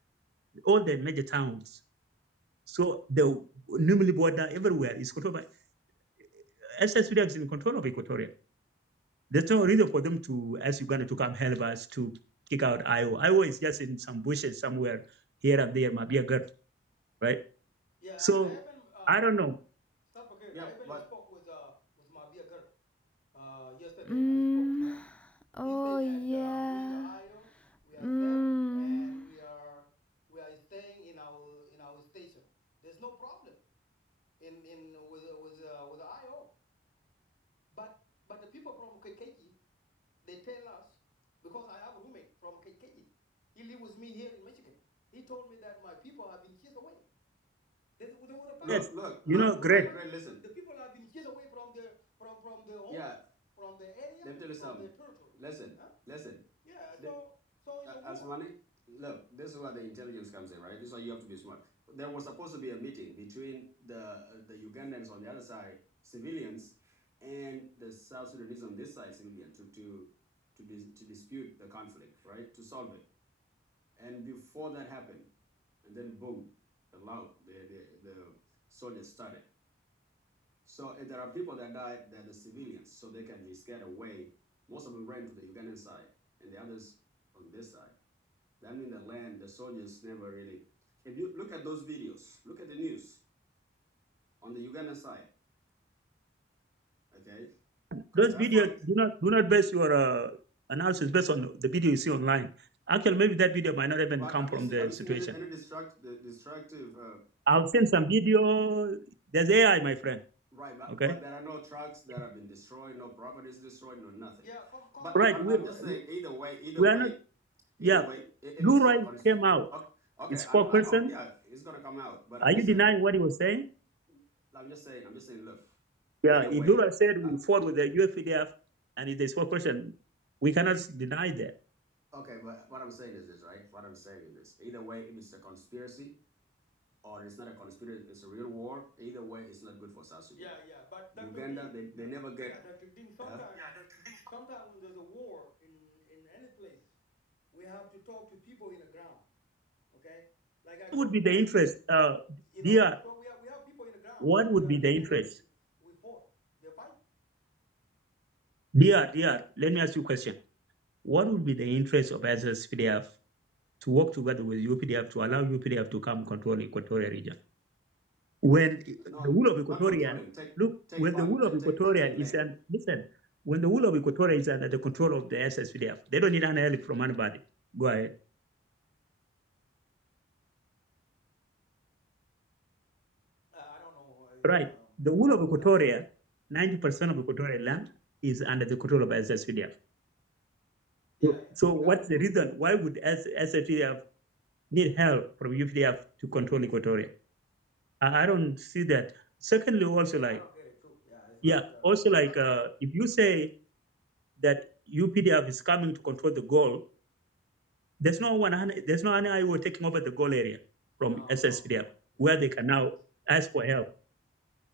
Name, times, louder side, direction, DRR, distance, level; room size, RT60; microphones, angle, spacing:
voice 1, 0.6-1.6 2.7-5.4 6.6-8.3 9.3-12.2 12.5-15.0 15.4-16.4 17.2-17.4 18.2-18.6 19.1-19.5 48.7-48.8 49.3-49.8 97.9-100.4 100.7-102.5 102.9-105.2 107.5-109.0 109.3-110.2 111.0-111.2 115.1-116.0 116.8-117.1 117.8-118.1 118.6-119.7 120.5-121.1 122.4-123.7 126.2-128.5 129.0-129.9 130.4-131.5 150.9-152.2 152.6-152.9 154.2-155.3 158.7-160.3 161.0-163.0 163.8-167.4 168.4-170.1 170.6-170.7 171.0-173.0 173.5-177.4 177.7-178.1 184.4-184.7 185.0-186.0 186.5-187.9 188.2-189.7 191.2-191.3 191.6-194.0 194.7-195.9 196.2-197.1 198.0-199.0 199.4-200.4 201.4-203.5 204.4-204.6 204.9-206.8 208.0-210.6 211.0-211.8 212.2-212.9 213.3-213.8, right 3 dB, 60° right, 14 dB, 0.7 m, -26 dB
voice 2, 18.0-19.4 20.1-22.7 23.3-25.0 25.6-27.5 27.8-29.8 30.3-32.4 32.8-33.6 34.4-36.5 37.7-37.9 38.3-39.5 40.2-41.0 41.4-43.0 43.5-44.7 45.1-47.0 48.0-48.7 49.3-50.0 50.4-53.0 53.6-54.3 54.6-55.3 55.8-55.9 56.6-57.3 57.6-58.3 114.4-115.2 115.6-115.8 140.4-141.7 142.4-143.6 144.3-146.8 147.5-149.2 149.9-150.2 150.6-151.4 152.5-155.3 155.8-156.2 156.6-157.0 183.5-184.8 185.6-185.9 187.6-187.8 191.2-191.5 191.8-192.2 200.0-201.9 202.2-202.5 211.0-211.9 212.2-212.4, left 2 dB, 50° left, 3 dB, 3.4 m, -49 dB
voice 3, 20.5-21.0 48.6-50.4 52.9-53.2 54.2-54.9 55.4-55.7 56.1-56.4 57.0-57.1 57.9-58.5 58.9-61.6 61.9-65.8 66.0-66.9 67.2-70.1 70.6-73.0 74.0-75.2 75.8-76.5 76.9-78.3 78.7-79.4 80.7-84.3 84.7-86.1 86.4-86.9 87.3-87.9 88.6-90.6 91.0-93.2 94.4-95.3 97.1-97.5 98.1-98.7 104.0-107.2 110.5-114.5 115.0-117.1 117.8-119.2 119.7-119.8 120.2-122.9 124.1-124.2 124.5-125.7 126.3-126.8 127.2-127.3 132.1-136.1 137.0-140.5 141.2-142.5 143.2-144.2 169.1-170.5 170.9-172.4, right 1 dB, 15° right, 2 dB, 3.3 m, -44 dB
Human voice, 24.1-25.0 25.6-27.1 28.0-29.3, left 1 dB, 5° left, 0.5 m, -30 dB
12.5 x 10.5 x 2.6 m, 0.36 s
head